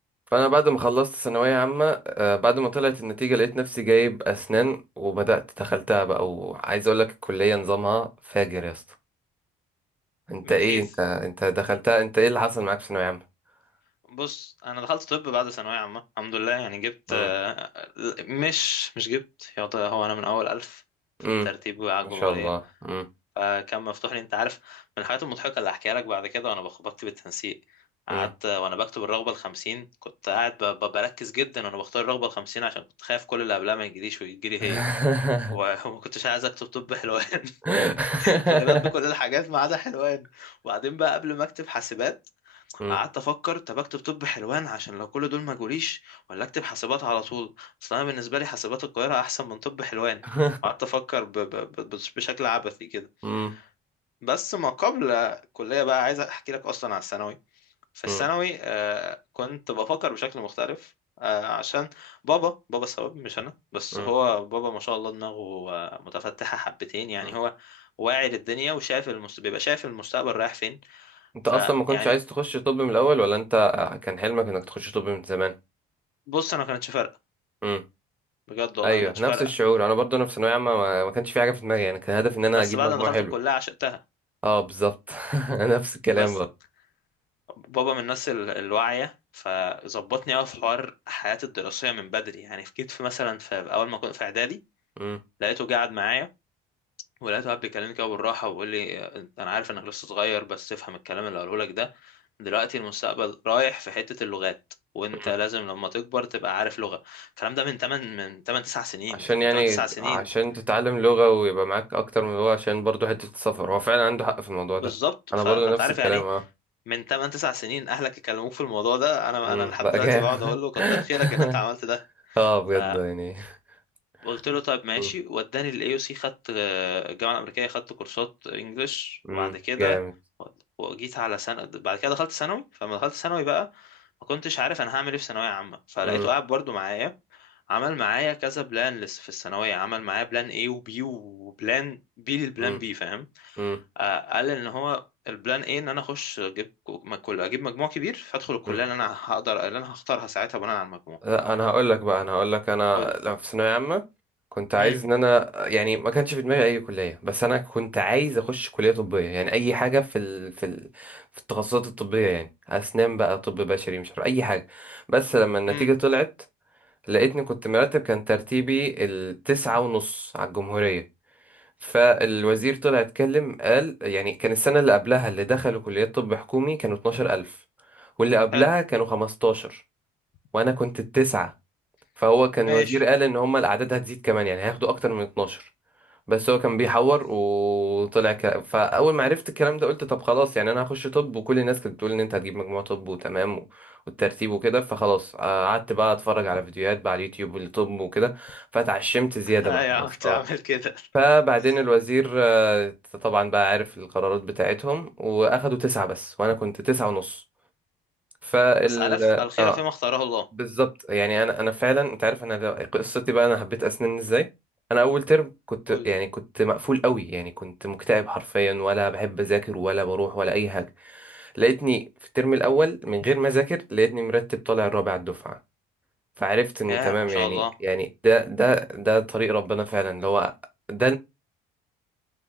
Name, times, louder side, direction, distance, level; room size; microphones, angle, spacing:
voice 1, 0.3-8.8 10.3-13.2 17.1-17.3 21.2-21.5 22.2-23.1 28.1-28.3 34.6-35.6 37.7-38.8 42.8-43.0 50.2-50.6 53.2-53.5 58.1-58.2 63.9-64.1 67.2-67.3 71.4-75.5 77.6-77.8 78.8-83.3 84.4-86.5 95.0-95.2 105.1-105.3 109.2-114.9 115.3-116.4 119.5-121.6 122.4-123.6 125.0-125.1 129.3-130.1 136.0-136.3 142.6-142.8 143.6-143.8 148.7-148.8 151.2-154.0 154.6-161.2 161.5-166.3 167.1-171.0 171.8-177.6 178.0-179.8 180.5-181.5 182.2-185.6 186.3-199.8 200.2-200.4 201.1-202.9 203.2-207.4 208.4-209.8 210.6-214.5 214.9-222.0 222.3-225.6 226.4-230.5 230.9-231.2, right 2 dB, 10° right, 0.4 m, -24 dB
voice 2, 10.4-10.8 14.1-20.8 21.4-22.5 23.4-27.6 28.1-29.9 30.2-34.8 35.5-37.5 38.2-42.2 42.5-50.2 50.6-53.1 53.3-53.6 54.2-57.4 58.0-60.9 61.2-71.2 71.5-72.2 76.3-77.1 78.5-79.5 82.5-84.0 86.2-86.3 87.7-94.6 95.4-96.3 97.2-104.6 104.9-109.2 109.5-110.3 114.8-116.2 116.9-122.0 122.7-123.0 124.2-130.0 130.8-134.0 134.3-137.1 137.4-142.0 142.3-151.2 152.9-153.1 154.8-155.0 165.7-165.9 178.5-178.7 182.7-183.0 199.5-201.1 208.8-210.5 215.9-216.1 226.9-227.7, left 9 dB, 55° left, 0.4 m, -28 dB
3.4 x 2.2 x 3.4 m
cardioid pair, 140°, 19 cm